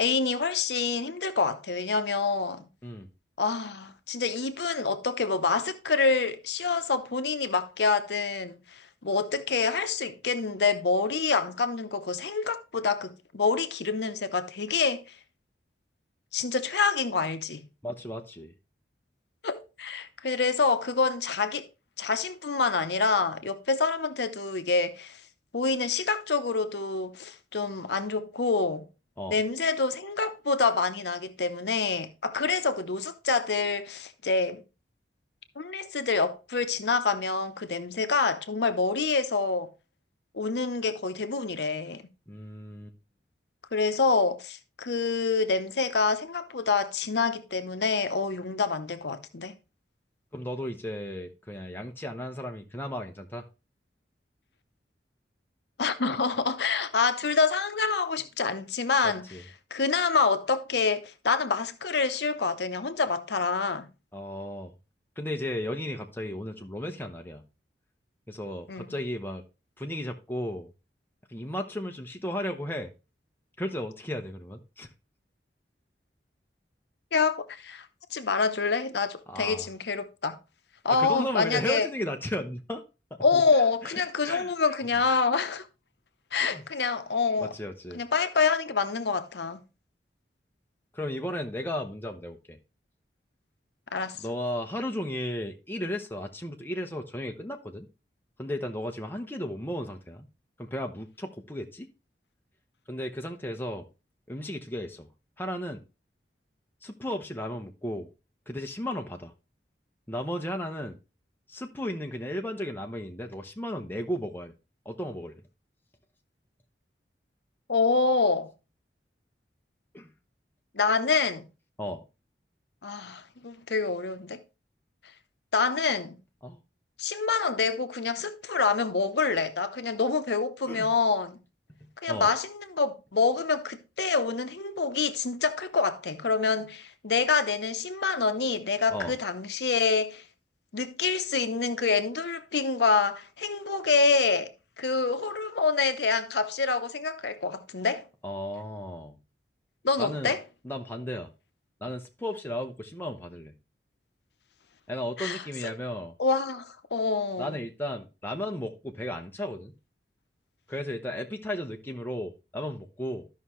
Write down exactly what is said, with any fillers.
애인이 훨씬 힘들 것 같아. 왜냐면, 음, 아, 진짜 입은 어떻게 뭐 마스크를 씌워서 본인이 맞게 하든, 뭐 어떻게 할 수 있겠는데, 머리 안 감는 거, 그거 생각보다 그 머리 기름 냄새가 되게 진짜 최악인 거 알지? 맞지, 맞지. 그래서 그건 자기, 자신뿐만 아니라 옆에 사람한테도 이게 보이는 시각적으로도 좀 안 좋고, 어, 냄새도 생각보다 많이 나기 때문에, 아, 그래서 그 노숙자들, 이제, 홈리스들 옆을 지나가면 그 냄새가 정말 머리에서 오는 게 거의 대부분이래. 음, 그래서 그 냄새가 생각보다 진하기 때문에, 어, 용담 안 될 것 같은데? 그럼 너도 이제 그냥 양치 안 하는 사람이 그나마 괜찮다? 아, 둘 다 상상하고 싶지 않지만, 맞지? 그나마 어떻게, 나는 마스크를 씌울 것 같아. 그냥 혼자 맡아라. 어, 근데 이제 연인이 갑자기 오늘 좀 로맨틱한 날이야. 그래서 응. 갑자기 막 분위기 잡고 약간 입맞춤을 좀 시도하려고 해. 그럴 때 어떻게 해야 돼, 그러면? 하고, 하지 말아줄래? 나 좀 되게 아, 지금 괴롭다. 아, 그 어, 정도면 그냥 헤어지는 만약에, 게 낫지 않나? 어, 그냥 그 정도면 그냥, 그냥, 어, 맞지, 맞지. 그냥 빠이빠이 하는 게 맞는 것 같아. 그럼 이번엔 내가 문제 한번 내볼게. 알았어. 너가 하루 종일 일을 했어. 아침부터 일해서 저녁에 끝났거든? 근데 일단 너가 지금 한 끼도 못 먹은 상태야. 그럼 배가 무척 고프겠지? 근데 그 상태에서 음식이 두 개가 있어. 하나는 스프 없이 라면 먹고 그 대신 십만 원 받아. 나머지 하나는 스프 있는 그냥 일반적인 라면인데 너가 십만 원 내고 먹어야 해. 어떤 거 먹을래? 어, 나는, 어, 아, 이거 되게 어려운데? 나는 어, 십만 원 내고 그냥 스프 라면 먹을래. 나 그냥 너무 배고프면 그냥 어, 맛있는 거 먹으면 그때 오는 행복이 진짜 클 것 같아. 그러면 내가 내는 십만 원이 내가 그 어, 당시에 느낄 수 있는 그 엔돌핀과 행복의 그 호르몬에 대한 값이라고 생각할 것 같은데? 어. 넌 나는, 어때? 난 반대야. 나는 스프 없이 라면 먹고 십만 원 받을래. 약간 어떤 스- 느낌이냐면 와, 나는 어, 일단 라면 먹고 배가 안 차거든. 그래서 일단 에피타이저 느낌으로 라면 먹고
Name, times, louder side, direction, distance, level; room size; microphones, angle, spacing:
voice 1, 0.0-2.7 3.4-8.6 9.0-15.0 16.3-17.6 19.4-21.6 22.0-25.2 25.5-28.8 29.3-34.6 35.6-39.7 40.3-42.0 43.7-49.5 55.8-59.4 59.7-63.9 68.7-68.9 77.1-77.9 78.1-80.4 80.8-81.9 83.2-85.6 86.3-87.5 87.9-89.6 93.9-94.2 117.7-118.5 120.7-121.4 122.8-124.4 125.5-126.2 127.0-131.4 132.0-140.2 140.7-144.5 144.8-148.0 149.8-150.4 155.2-155.7 156.2-156.7 156.9-157.6, left 4 dB, 75° left, 0.7 m, -26 dB
voice 2, 17.8-18.5 29.2-29.4 42.3-42.9 50.3-53.4 59.3-59.4 64.1-64.7 65.2-67.4 68.3-69.4 69.8-70.7 71.3-72.9 73.6-74.9 79.3-79.7 81.0-82.8 83.1-84.5 86.4-86.6 87.4-88.0 90.9-92.6 94.2-97.9 98.4-100.3 100.6-101.9 102.9-103.9 104.3-105.1 105.4-105.8 106.8-108.1 108.5-109.3 110.1-111.0 111.5-114.5 114.8-115.4 119.9-120.1 121.8-122.0 126.4-126.6 130.6-130.9 131.8-132.3 138.9-139.1 148.2-149.2 150.0-150.3 150.6-151.3 151.8-153.5 154.9-156.1 157.4-159.7 160.7-163.3, left 1 dB, 10° left, 0.8 m, -35 dB
13.5 x 5.6 x 3.1 m
head